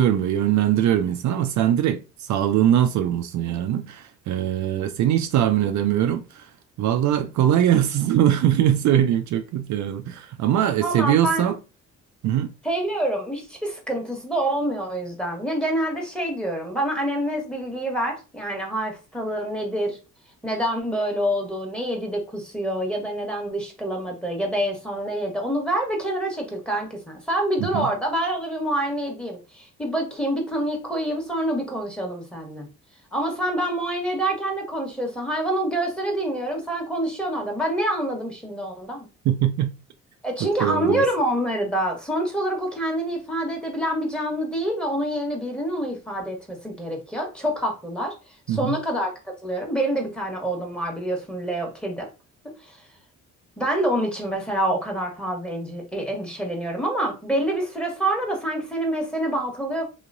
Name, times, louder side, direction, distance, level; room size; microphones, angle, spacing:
voice 1, 0.0-6.5 6.8-11.6 12.2-12.5 27.6-27.9 39.2-39.8 40.4-41.0 48.5-48.8, right 11 dB, 70° right, 0.4 m, -22 dB
voice 2, 10.8-11.4 12.6-20.0 20.4-32.7 33.1-39.1 40.2-48.1 48.5-49.1 49.4-52.1 52.6-52.8 53.6-59.8, right 1 dB, 5° left, 1.1 m, -26 dB
3.0 x 2.8 x 2.5 m
cardioid pair, 90°, 30 cm